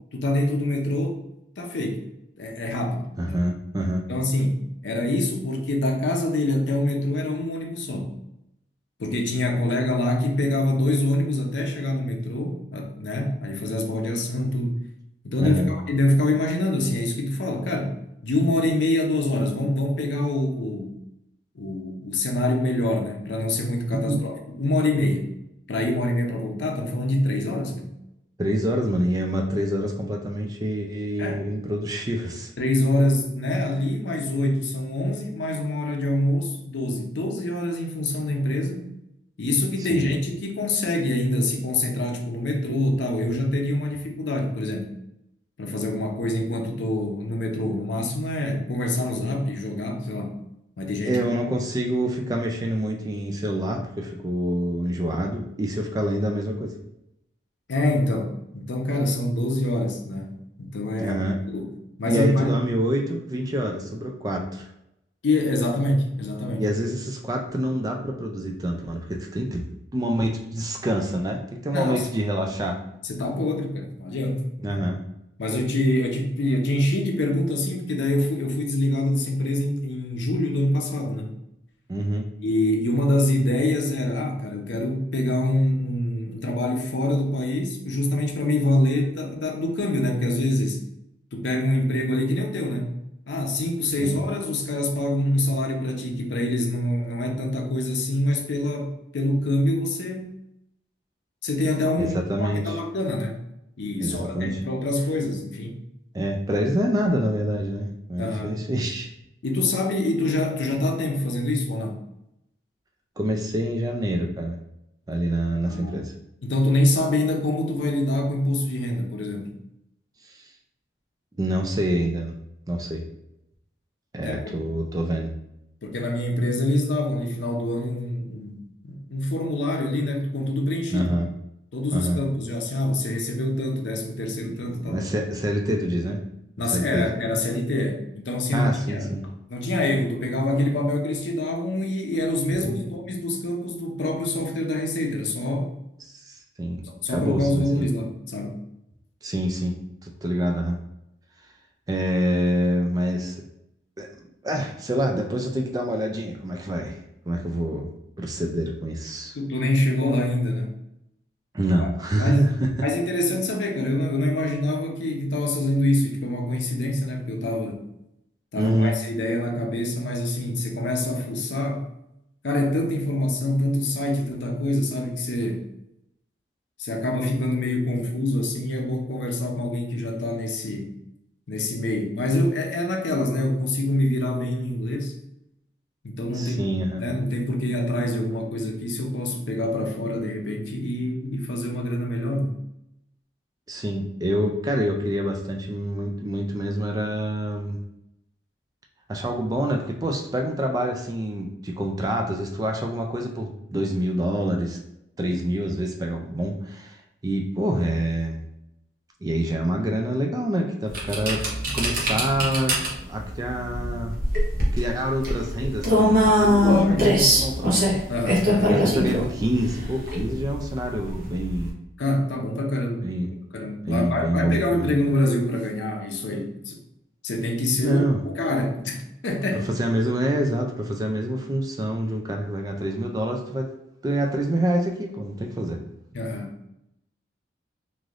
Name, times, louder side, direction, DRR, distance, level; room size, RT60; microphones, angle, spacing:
voice 1, 0.1-1.2 1.6-2.0 2.4-3.3 4.1-8.1 9.0-14.8 15.2-21.0 21.6-25.3 25.7-27.9 31.2-31.4 32.6-38.9 39.4-44.9 45.6-50.3 50.8-51.2 57.7-61.2 61.5-61.7 62.0-62.6 65.2-66.6 71.7-72.1 73.0-74.9 75.4-81.3 82.4-90.8 91.3-93.0 93.3-100.3 101.4-102.1 102.4-103.4 103.8-105.8 108.2-108.5 109.4-112.0 115.7-116.0 116.4-119.5 124.2-124.6 125.8-131.1 131.7-135.1 136.6-139.0 139.5-145.7 146.8-148.6 159.4-160.8 161.8-161.9 162.2-162.4 162.8-167.8 168.5-171.8 172.4-175.7 176.8-180.9 181.5-185.2 186.0-186.7 187.0-192.5 205.2-205.3 216.6-217.1 218.1-219.0 222.0-223.1 223.5-226.8 227.2-229.7 236.1-236.5, left 1 dB, 85° left, 3 dB, 0.5 m, -25 dB
voice 2, 3.2-4.1 15.4-15.7 24.1-24.2 28.4-32.5 39.9-40.0 51.0-56.7 61.0-61.4 62.1-64.7 66.6-72.8 74.6-75.0 81.9-82.3 94.0-94.2 102.0-102.8 104.0-104.6 106.1-109.1 113.2-114.6 115.1-116.1 120.3-120.4 121.4-122.3 122.7-123.0 124.1-125.3 130.9-131.3 131.9-132.2 134.7-136.2 136.7-137.1 138.5-139.2 142.6-142.9 146.1-147.9 149.2-149.8 150.0-150.8 151.9-153.4 154.0-154.1 154.4-157.0 157.3-157.9 158.2-159.4 161.5-162.7 168.5-168.9 186.3-187.0 193.7-197.8 199.1-204.8 205.2-208.4 209.2-211.4 211.7-212.8 213.1-214.2 214.7-217.8 218.6-221.7 223.0-223.3 223.8-224.9 227.8-228.2 229.5-233.7 234.0-235.8, right 1 dB, 20° right, 2 dB, 0.3 m, -26 dB
sound 1, 210.9-221.7, equal, 50° right, 0.8 m, -22 dB
3.2 x 2.6 x 2.4 m, 0.81 s
head